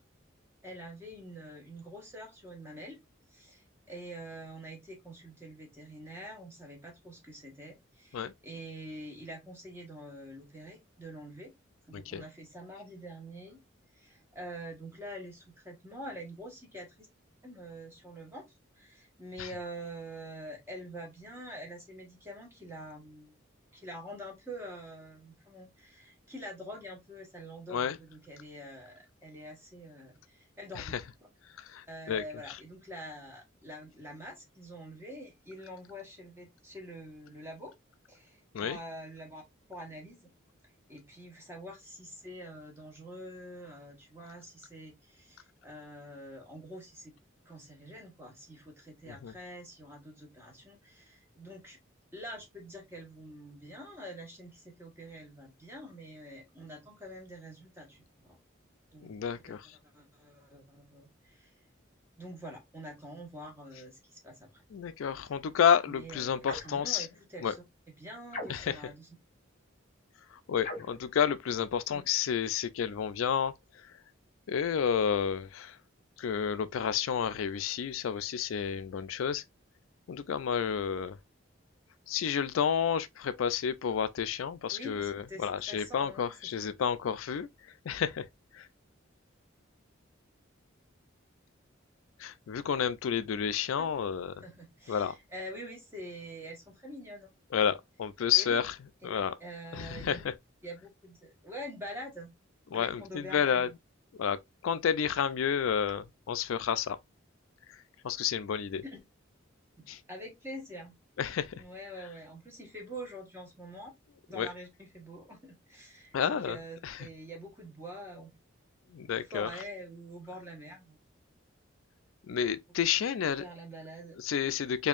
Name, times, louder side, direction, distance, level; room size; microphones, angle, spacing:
voice 1, 0.6-3.0 3.3-11.5 11.9-13.6 13.9-17.1 17.4-18.4 18.8-23.4 23.7-31.0 31.9-37.7 38.1-39.4 39.7-40.3 40.9-47.1 47.4-51.8 52.1-58.0 58.3-58.4 58.9-59.6 59.9-61.5 62.2-64.6 65.9-69.1 71.9-72.1 84.7-86.5 94.4-97.3 98.3-98.6 99.0-100.2 100.6-102.3 102.7-103.7 108.8-109.0 109.8-110.9 111.6-113.9 114.3-118.3 119.2-121.0 123.4-124.2, equal, 10° right, 1.2 m, -46 dB
voice 2, 11.9-12.2 19.4-19.5 27.7-28.0 31.7-32.2 38.5-38.8 49.1-49.3 59.0-59.7 64.7-67.1 67.4-67.5 68.5-68.8 70.5-73.5 74.5-75.8 76.2-79.4 80.1-81.2 82.1-87.5 87.9-88.2 88.5-88.7 92.2-94.3 94.9-95.1 97.5-98.7 99.0-99.4 99.7-100.2 102.7-103.7 104.2-104.4 104.6-107.0 108.0-108.8 109.9-110.0 111.2-111.5 114.4-114.5 116.1-116.6 116.8-117.0 118.9-119.5 122.3-123.4 124.2-124.9, left 8 dB, 80° left, 0.4 m, -30 dB
sound 1, 66.4-66.8 68.3-68.9 70.6-71.0, left 2 dB, 40° left, 1.1 m, -40 dB
4.3 x 2.7 x 2.4 m
head